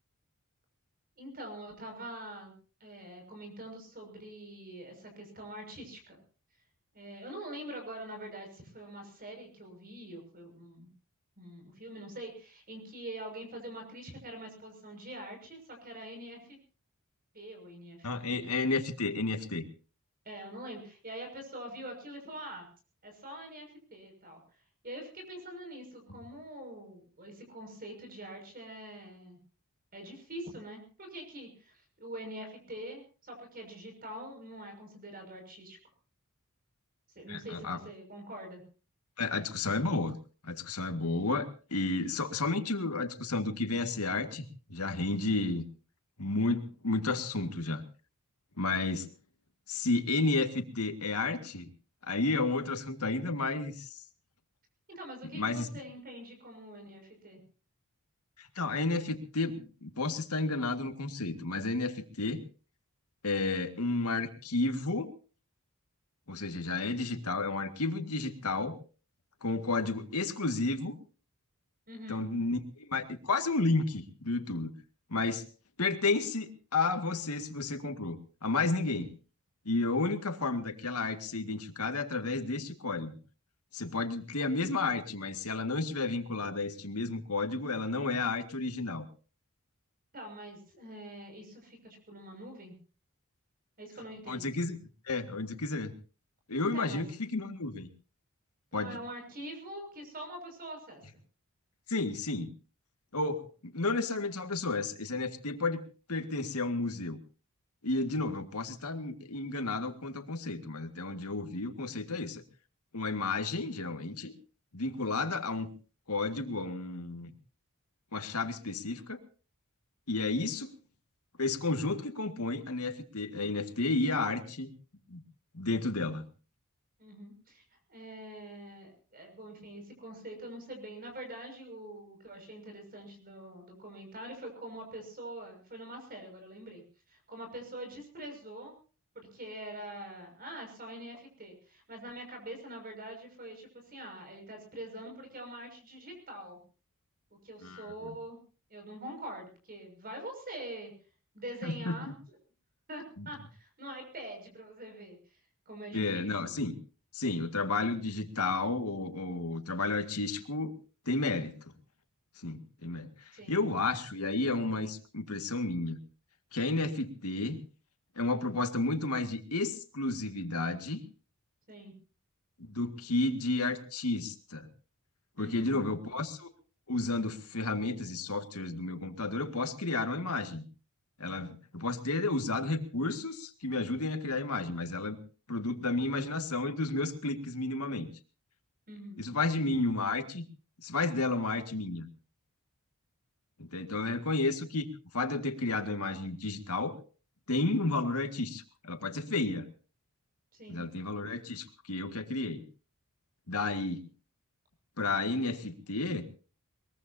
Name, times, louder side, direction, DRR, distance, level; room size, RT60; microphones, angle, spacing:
voice 1, 1.2-2.5 2.8-6.2 6.9-10.9 11.4-16.6 17.3-18.5 20.2-22.7 23.0-24.4 24.8-29.4 29.9-35.8 37.1-38.6 54.9-57.4 71.9-72.2 90.1-92.7 93.8-94.5 96.7-97.0 98.7-101.0 127.0-127.6 127.9-138.7 139.1-146.6 147.3-148.4 148.7-150.9 151.3-152.1 152.9-156.5 163.3-163.6 171.7-171.9 175.4-175.8 188.9-189.2 200.5-200.8 203.5-203.8, right 1 dB, 40° right, 4 dB, 6.3 m, -44 dB
voice 2, 18.0-19.7 26.1-26.2 37.3-37.8 39.2-40.1 40.4-45.6 46.2-47.8 48.6-49.1 49.7-51.7 52.0-54.0 55.3-55.7 58.4-62.4 63.2-65.1 66.3-68.8 69.4-70.9 72.1-74.7 75.1-75.4 75.8-79.1 79.7-83.2 83.7-89.1 94.3-94.8 95.0-95.9 96.5-97.9 98.7-99.0 101.9-102.5 103.1-105.8 106.1-107.2 107.8-112.4 112.9-114.3 114.7-115.7 116.1-117.3 118.1-119.2 120.1-120.7 121.4-124.7 125.1-125.2 125.5-126.3 147.6-148.1 151.6-152.0 153.2-153.3 155.9-156.7 157.1-160.7 161.1-161.6 162.4-163.1 163.5-166.0 166.5-167.6 168.2-171.0 172.6-174.7 175.4-176.5 176.9-180.7 181.2-185.2 185.5-188.1 189.2-190.4 190.8-192.1 193.6-194.9 195.1-197.0 197.5-199.7 200.7-202.6 203.5-204.0 205.0-206.2, left 3 dB, 85° left, 8 dB, 2.0 m, -32 dB
22.0 x 22.0 x 2.8 m, 0.36 s
head